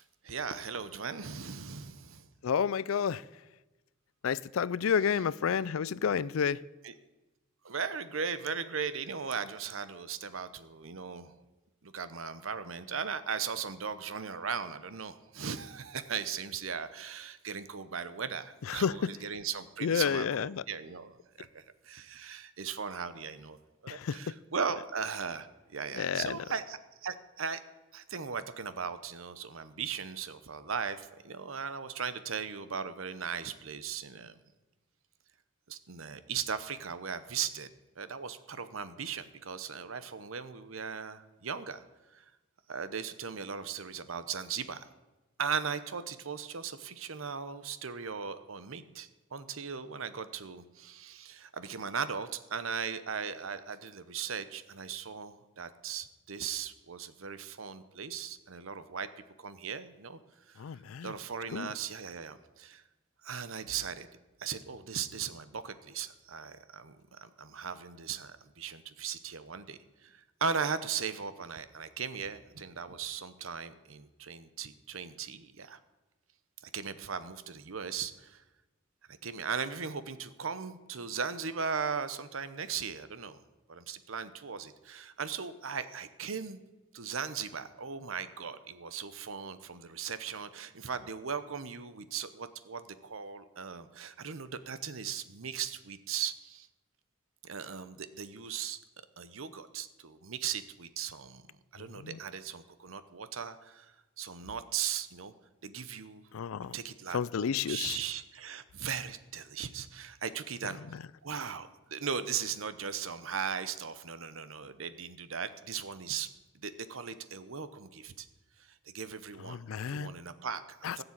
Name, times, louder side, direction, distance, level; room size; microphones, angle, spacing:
voice 1, 0.0-2.3 6.8-6.9 7.6-11.3 11.8-23.6 23.8-27.6 27.9-34.4 35.7-37.7 38.0-41.8 42.1-42.2 42.7-44.9 45.4-59.1 59.4-60.2 60.5-60.6 61.0-62.8 63.2-64.1 64.4-75.8 76.7-78.4 79.1-83.4 83.7-86.6 86.9-96.7 97.4-98.8 99.2-105.3 105.6-106.2 106.7-116.3 116.5-118.3 118.6-119.6 119.9-121.0, right 6 dB, 75° right, 0.9 m, -38 dB
voice 2, 2.4-3.2 4.2-6.6 18.7-19.1 19.8-20.6 23.9-24.3 25.9-26.4 60.6-61.1 61.5-61.7 101.8-102.2 106.3-106.8 107.1-108.0 119.5-120.1 120.8-121.0, left 7 dB, 80° left, 0.4 m, -30 dB
16.0 x 7.0 x 8.7 m
head